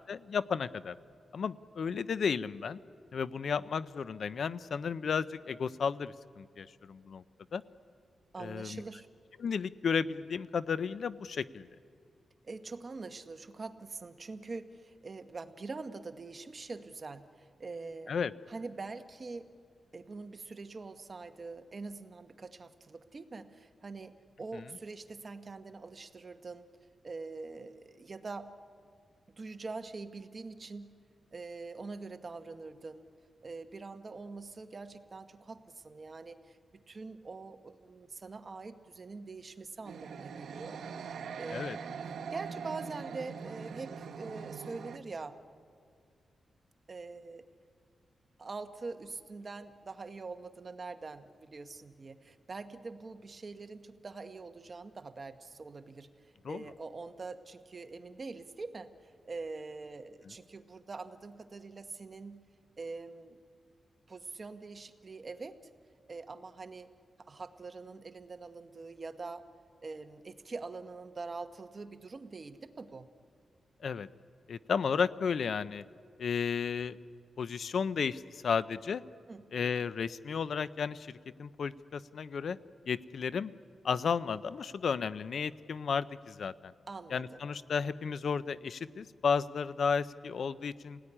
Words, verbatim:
Eee, yapana kadar. Ama öyle de değilim ben ve bunu yapmak zorundayım. Yani, sanırım birazcık egosal da bir sıkıntı yaşıyorum bu noktada. Emm, Anlaşılır. şimdilik görebildiğim kadarıyla bu şekilde. Eee, çok anlaşılır, çok haklısın. Çünkü, eee, ben bir anda da değişmiş ya düzen. Eee, Evet. hani, belki, eee, bunun bir süreci olsaydı en azından birkaç haftalık, değil mi? Hani, Hı o hı. süreçte sen kendini alıştırırdın, eee, ya da duyacağı şeyi bildiğin için, eee, ona göre davranırdın. Eee, bir anda olması gerçekten çok haklısın. Yani, bütün o, ımm, sana ait düzenin değişmesi anlamına geliyor. Eee, Evet. gerçi bazen de, eee, hep, eee, söylenir ya, eee, altı üstünden daha iyi olmadığını nereden biliyorsun diye. Belki de bu bir şeylerin çok daha iyi olacağının da habercisi olabilir. Eee, Doğru. o onda çünkü emin değiliz, değil mi? Eee, Hı. çünkü burada anladığım kadarıyla senin, emm, pozisyon değişikliği evet, eee, ama, hani, ha haklarının elinden alındığı ya da, emm, etki alanının daraltıldığı bir durum değil, değil mi bu? Evet. Eee, tam olarak öyle yani. Eee, pozisyon değişti sadece. Hı. Eee, resmî olarak, yani, şirketin politikasına göre yetkilerim azalmadı ama şu da önemli, ne yetkim vardı ki zaten? Yani, Anladım. sonuçta hepimiz orada eşitiz. Bazıları daha eski olduğu için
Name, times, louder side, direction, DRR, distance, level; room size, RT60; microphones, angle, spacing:
voice 1, 0.1-0.9 1.3-2.8 3.1-7.2 7.5-7.6 8.4-8.8 9.4-11.7 18.1-18.3 41.5-41.8 56.4-56.6 73.8-74.1 74.5-75.8 76.2-77.0 77.4-79.0 79.5-81.1 81.4-82.6 82.9-83.5 83.8-86.7 87.1-91.0, left 6 dB, 60° left, 15 dB, 0.6 m, -33 dB
voice 2, 8.3-9.1 12.4-18.1 18.5-19.5 19.9-26.7 27.0-28.5 29.3-30.9 31.3-33.1 33.4-40.8 41.4-41.8 42.3-45.4 46.9-47.5 48.4-62.4 62.8-63.4 64.1-65.6 66.1-66.9 67.2-69.4 69.8-73.1 79.3-79.7 86.9-87.4, right 3 dB, 35° right, 8 dB, 1.2 m, -44 dB
Tatiana Avila, 39.8-45.0, right 6 dB, 90° right, 1.1 m, -42 dB
29.0 x 18.0 x 10.0 m, 2.3 s
wide cardioid pair, 150°, 0 cm